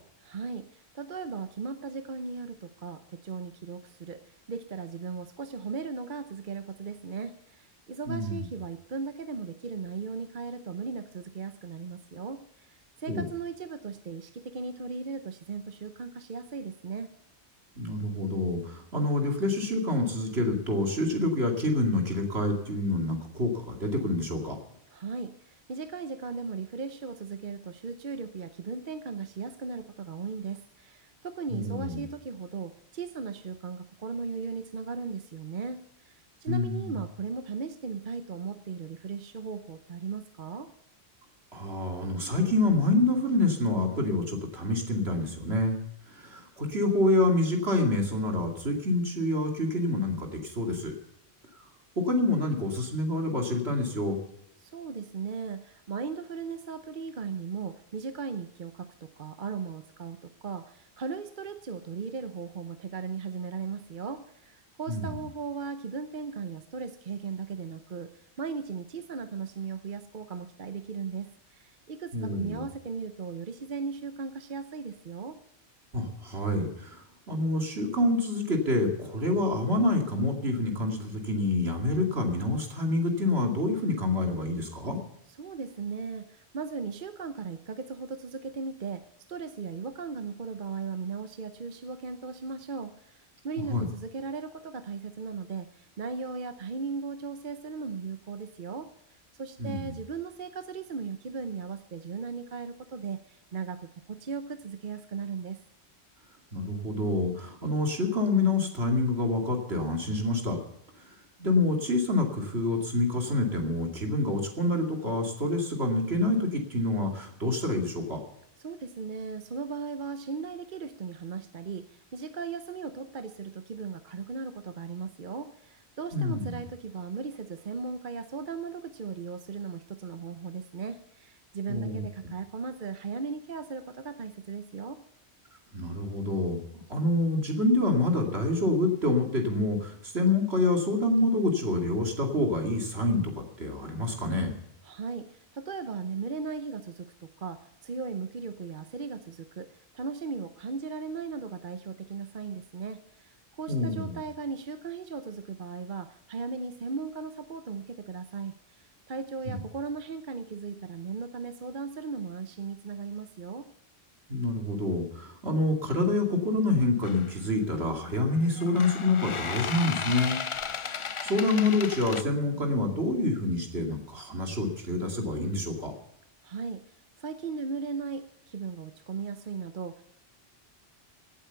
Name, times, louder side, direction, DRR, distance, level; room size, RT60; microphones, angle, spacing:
voice 1, 0.2-17.1 24.9-40.7 54.6-75.4 85.4-89.0 89.3-98.9 99.3-103.8 104.1-105.6 118.6-135.0 144.8-163.7 176.4-180.0, right 5 dB, 50° right, 9 dB, 0.9 m, -37 dB
voice 2, 8.1-8.5 13.1-13.2 17.8-24.6 31.5-32.0 36.5-37.0 41.5-45.8 46.1-50.9 52.0-54.2 64.9-65.1 72.1-72.7 75.9-85.0 93.7-93.9 99.6-99.9 106.5-110.6 111.0-118.2 126.1-126.6 131.7-132.0 135.7-136.6 136.9-144.5 153.7-154.2 159.5-159.6 164.3-170.4 170.8-175.9, left 2 dB, 70° right, 3 dB, 2.8 m, -27 dB
sound 1, 167.0-167.3 168.6-172.2, left 6 dB, 40° left, 0.4 m, -35 dB
17.0 x 8.5 x 6.9 m, 0.81 s
omnidirectional pair, 1.1 m